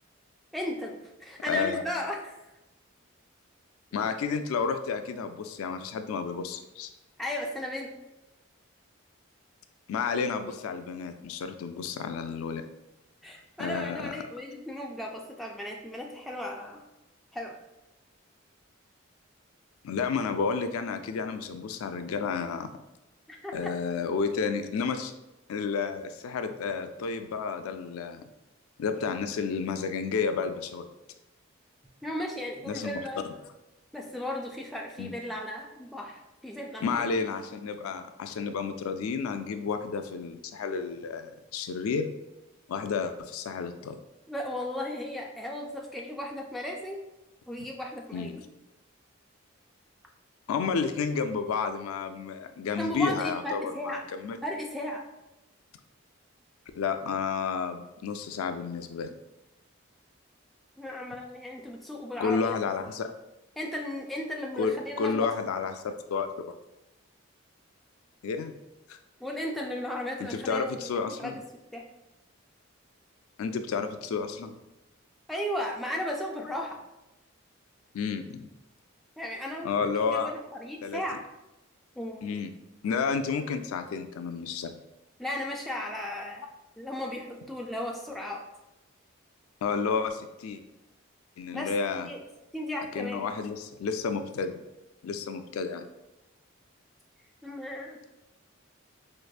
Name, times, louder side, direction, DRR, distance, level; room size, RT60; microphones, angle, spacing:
voice 1, 0.5-0.9 1.2-2.3 7.2-7.9 13.2-16.8 17.3-17.5 23.3-23.7 32.0-33.2 33.9-37.1 44.3-47.0 47.5-48.4 52.7-54.0 54.4-55.0 60.8-62.6 63.6-65.3 69.2-70.8 71.2-71.3 71.7-71.8 75.3-76.8 79.2-79.7 80.1-81.2 82.0-82.3 85.2-86.4 86.8-88.4 91.5-92.2 92.5-93.3 97.4-98.0, left 1 dB, ahead, -1 dB, 0.3 m, -35 dB
voice 2, 1.5-1.8 3.9-6.9 9.9-12.6 13.6-14.2 19.8-22.7 23.5-25.1 25.5-28.2 28.8-30.9 32.7-33.0 35.0-35.1 36.8-42.1 42.7-44.0 48.1-48.4 50.5-54.4 56.7-59.1 62.2-63.1 64.5-66.6 68.2-68.5 68.9-69.0 70.2-71.4 73.4-74.5 77.9-78.5 79.6-80.3 80.8-81.0 82.2-82.5 82.8-84.7 89.6-90.6 91.4-92.1 92.9-94.6 95.0-95.8, left 5 dB, 85° left, 8 dB, 0.3 m, -31 dB
4.5 x 2.5 x 2.3 m, 0.96 s
head